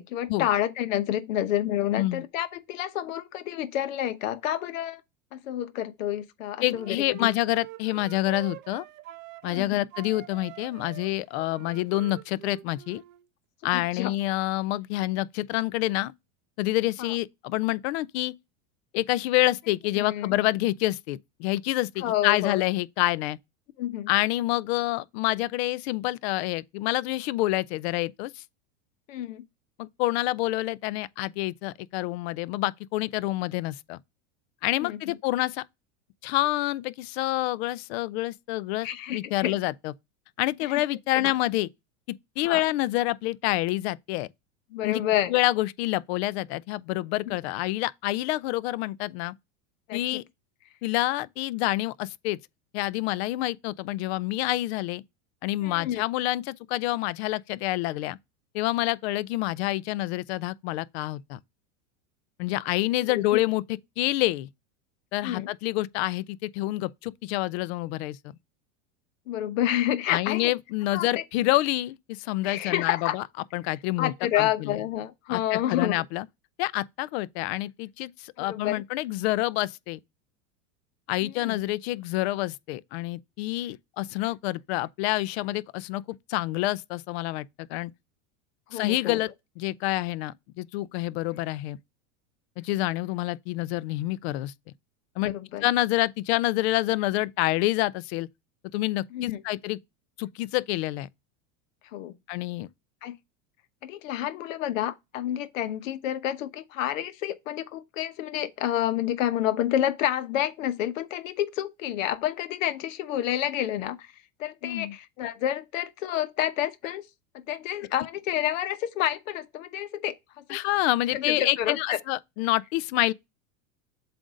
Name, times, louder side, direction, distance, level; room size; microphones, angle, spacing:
voice 1, 0.0-5.0 5.3-7.3 9.5-9.9 13.7-14.1 17.0-17.1 19.9-20.4 22.0-22.6 23.8-24.1 29.1-29.4 34.8-35.0 38.8-39.6 40.6-40.8 41.1-41.3 42.4-42.6 44.7-45.4 47.3-47.4 49.9-50.2 55.6-56.0 63.1-63.4 65.2-65.5 69.3-70.5 70.9-71.2 72.4-73.2 74.0-76.0 78.4-78.8 81.2-81.6 88.7-89.2 95.2-95.6 99.1-99.4 101.9-102.1 103.0-103.2 103.8-114.1 114.4-117.1 117.3-120.6 121.1-122.0, left 12 dB, 75° left, 1.0 m, -29 dB
voice 2, 6.6-8.8 9.4-13.0 13.6-16.1 16.6-18.3 18.9-23.4 24.1-28.4 29.8-34.0 34.6-35.6 36.2-38.9 39.1-39.9 40.4-41.7 42.4-44.3 44.8-45.0 45.3-49.3 49.9-50.2 50.8-52.4 52.7-55.0 55.4-58.2 58.5-61.4 62.4-63.6 64.0-64.5 65.1-68.2 70.1-73.2 73.5-74.8 75.3-76.2 76.6-80.0 81.1-86.0 86.3-87.9 88.7-89.3 89.6-91.8 92.6-94.5 95.2-95.3 95.6-98.3 98.7-99.8 100.2-101.1 102.3-102.7 114.6-114.9 120.5-123.1, left 17 dB, 55° left, 0.4 m, -27 dB
Wind instrument woodwind instrument, 6.6-9.6 9.9-13.2, right 15 dB, 85° right, 0.9 m, -45 dB
7.7 x 2.6 x 4.9 m
supercardioid pair, 145°, 39 cm